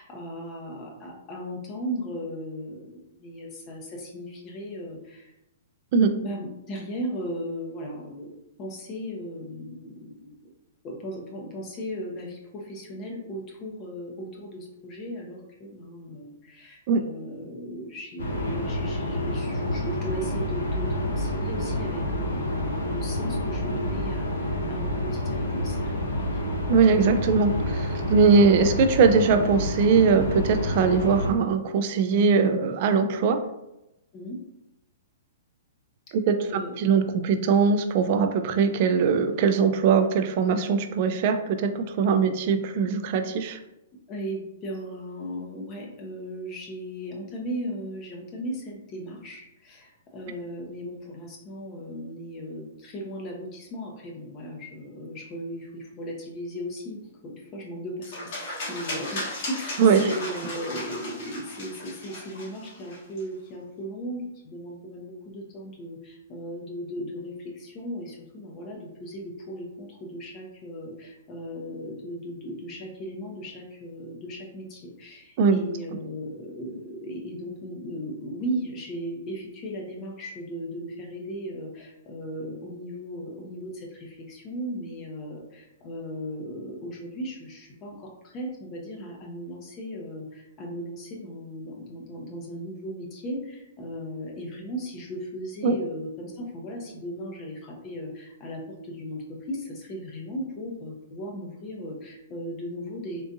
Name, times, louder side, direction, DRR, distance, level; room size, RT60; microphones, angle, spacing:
voice 1, 0.0-5.3 6.2-8.3 8.6-10.3 10.8-26.2 26.4-26.7 34.1-34.4 36.1-36.2 36.5-36.8 44.1-103.2, equal, 30° left, 0 dB, 0.6 m, -37 dB
sound 1, 18.2-31.3, left 1 dB, 90° left, 0.7 m, -28 dB
voice 2, 26.7-33.5 36.3-43.6 59.8-60.1 75.4-75.6 95.6-95.8, right 5 dB, 45° right, 7 dB, 0.3 m, -21 dB
sound 2, 58.0-63.2, left 1 dB, 55° left, 1.3 m, -36 dB
3.7 x 2.4 x 2.6 m, 0.88 s
hypercardioid pair, 140°, 0 cm